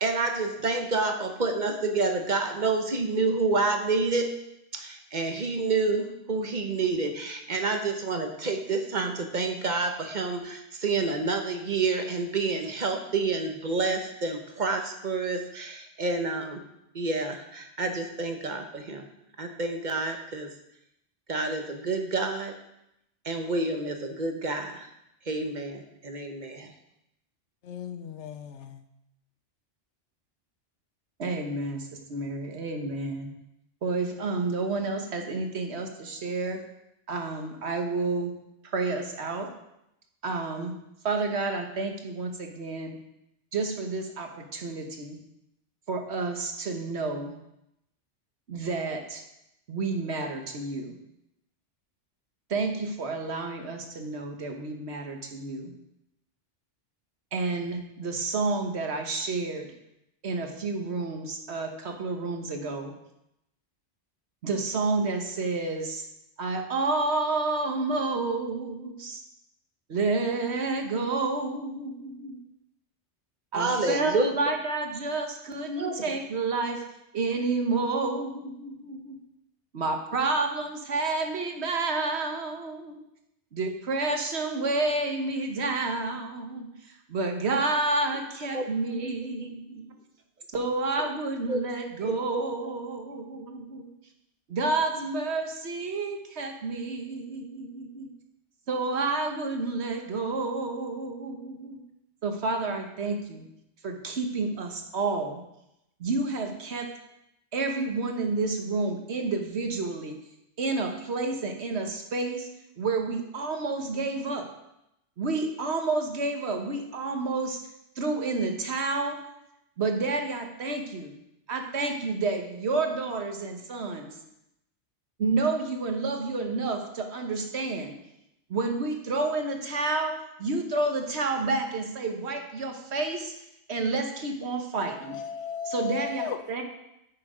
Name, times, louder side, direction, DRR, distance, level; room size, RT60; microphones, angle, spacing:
voice 1, 0.0-4.3 4.7-16.6 16.9-19.0 19.4-20.5 21.3-22.5 23.2-24.9 25.3-26.7 73.5-74.3 75.8-75.9 87.5-87.6 88.5-88.7 89.0-89.1 89.4-89.5 91.0-91.1 91.5-91.6 92.0-92.7, right 3 dB, 45° right, 5 dB, 1.0 m, -28 dB
voice 2, 27.6-28.8 134.9-136.4, left 8 dB, 75° left, 8 dB, 1.0 m, -36 dB
voice 3, 31.2-33.3 33.8-36.6 37.1-38.3 38.6-39.5 40.2-40.7 41.0-43.0 43.5-45.2 45.9-47.3 48.5-49.2 49.7-51.0 52.5-55.7 57.3-59.7 60.2-62.9 64.4-66.0 66.4-69.2 69.9-72.4 73.5-76.8 77.1-79.2 79.7-83.0 83.5-86.7 87.1-89.9 90.5-93.9 94.5-98.1 98.7-101.8 102.2-103.5 103.8-105.4 106.0-106.9 107.5-110.2 110.6-112.5 112.8-114.5 115.2-117.6 118.0-119.2 119.8-121.1 121.5-124.1 125.2-128.0 128.5-130.1 130.4-133.3 133.7-135.2 135.7-136.6, right 3 dB, 65° right, 4 dB, 1.4 m, -30 dB
9.0 x 6.2 x 5.0 m, 0.83 s
omnidirectional pair, 1.2 m